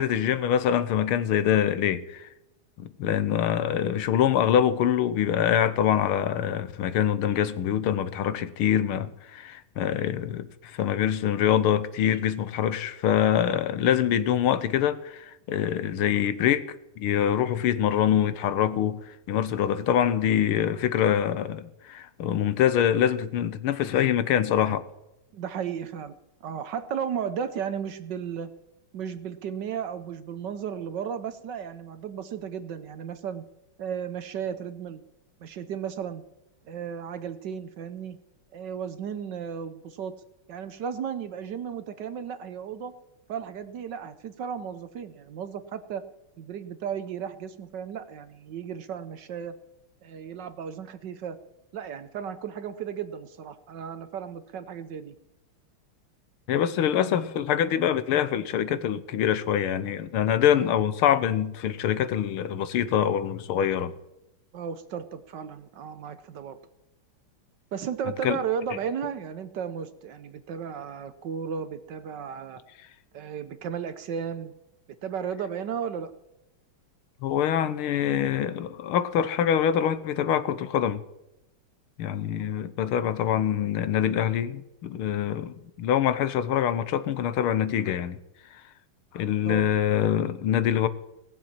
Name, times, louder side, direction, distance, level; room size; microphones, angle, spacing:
voice 1, 0.0-2.3 2.8-16.7 17.0-19.0 19.3-24.8 56.5-63.9 68.2-68.4 77.2-81.0 82.0-88.2 89.1-90.9, left 9 dB, 75° left, 1.7 m, -25 dB
voice 2, 25.3-26.1 26.4-28.5 28.9-33.4 33.8-35.0 35.4-36.2 36.7-38.2 38.5-40.1 40.5-42.9 43.3-46.0 46.4-49.6 50.0-51.4 51.7-55.1 60.4-60.7 64.5-66.6 67.7-72.6 73.1-74.5 75.0-76.1 89.4-89.7, right 7 dB, 65° right, 1.2 m, -34 dB
18.5 x 7.4 x 7.4 m
omnidirectional pair, 2.4 m